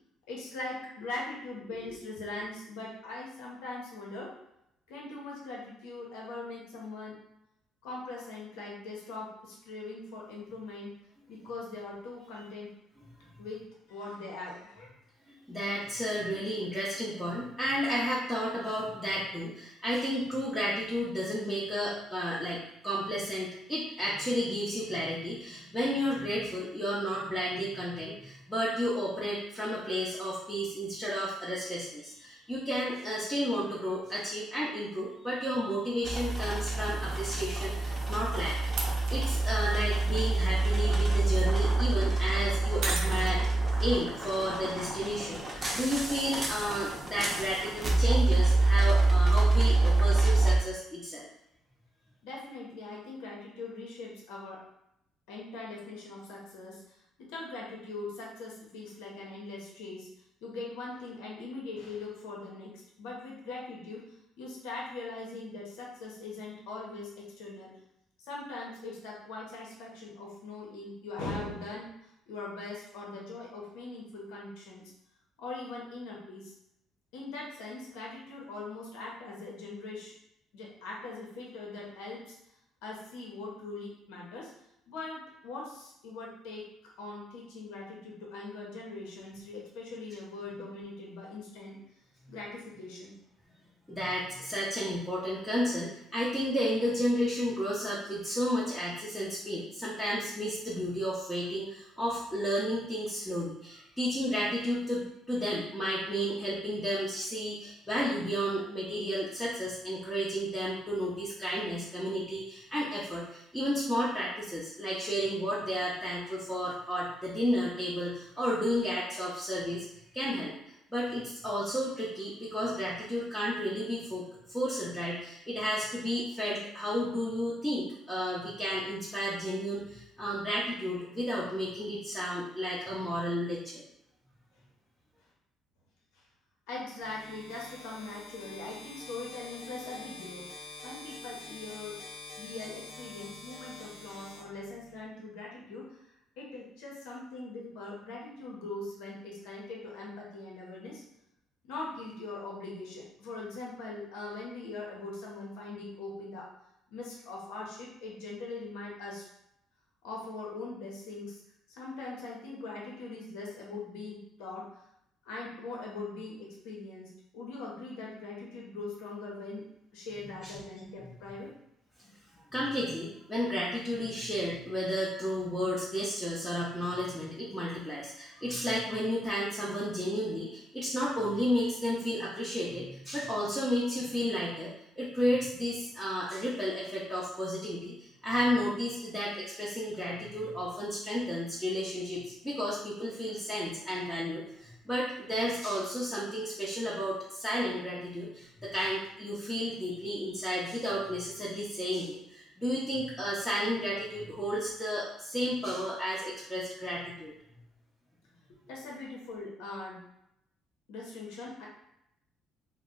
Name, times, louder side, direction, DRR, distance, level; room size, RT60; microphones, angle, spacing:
voice 1, 0.3-4.3 4.9-7.2 7.8-10.9 11.3-12.7 13.4-14.9 47.3-47.4 52.2-54.6 55.3-60.1 60.4-67.7 68.2-74.8 75.4-76.5 77.1-80.1 80.5-82.4 82.8-84.5 84.9-86.7 87.0-91.8 92.3-93.1 136.1-136.2 136.7-142.0 142.4-146.0 146.4-151.0 151.6-156.5 156.9-159.3 160.0-161.4 161.7-164.7 165.2-169.7 169.9-171.5 208.7-210.1 210.9-211.7, left 3 dB, 90° left, -2 dB, 0.7 m, -41 dB
voice 2, 15.3-38.6 39.1-43.4 43.8-51.3 93.9-119.8 120.1-120.5 120.9-133.8 171.0-171.1 172.5-207.3, equal, 10° left, -8 dB, 0.7 m, -32 dB
sound 1, 36.0-50.6, right 2 dB, 25° right, 0.7 m, -27 dB
sound 2, 38.8-39.5 41.0-41.5 42.8-43.7, right 3 dB, 75° right, 0.5 m, -37 dB
sound 3, 137.0-145.0, left 2 dB, 50° left, 0.8 m, -47 dB
2.3 x 2.1 x 3.7 m, 0.80 s
cardioid pair, 85°, 0 cm